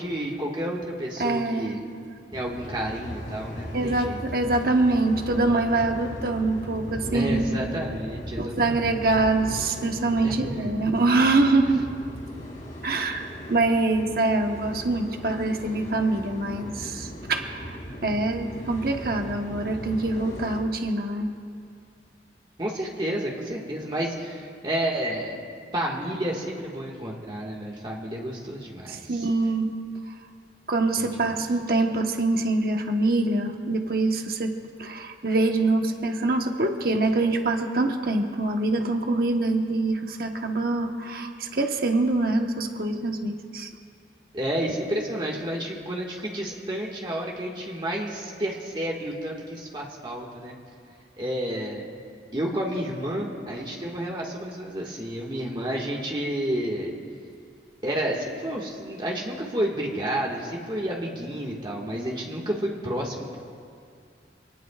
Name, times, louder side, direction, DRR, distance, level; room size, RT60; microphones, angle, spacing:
voice 1, 0.0-1.8 2.3-4.2 7.1-8.9 10.2-10.7 11.6-11.7 22.6-25.4 25.7-29.3 31.0-31.1 44.3-50.5 51.2-51.9 52.3-56.9 57.8-63.4, right 1 dB, 25° right, -3 dB, 1.8 m, -30 dB
voice 2, 1.2-1.8 3.7-7.6 8.4-11.8 12.8-17.8 18.0-21.3 28.9-29.7 30.7-34.5 34.8-43.7, right 2 dB, 55° right, 3 dB, 1.2 m, -24 dB
sound 1, 2.3-20.6, equal, 45° left, 2.8 m, -38 dB
26.5 x 18.5 x 2.5 m, 2.3 s
head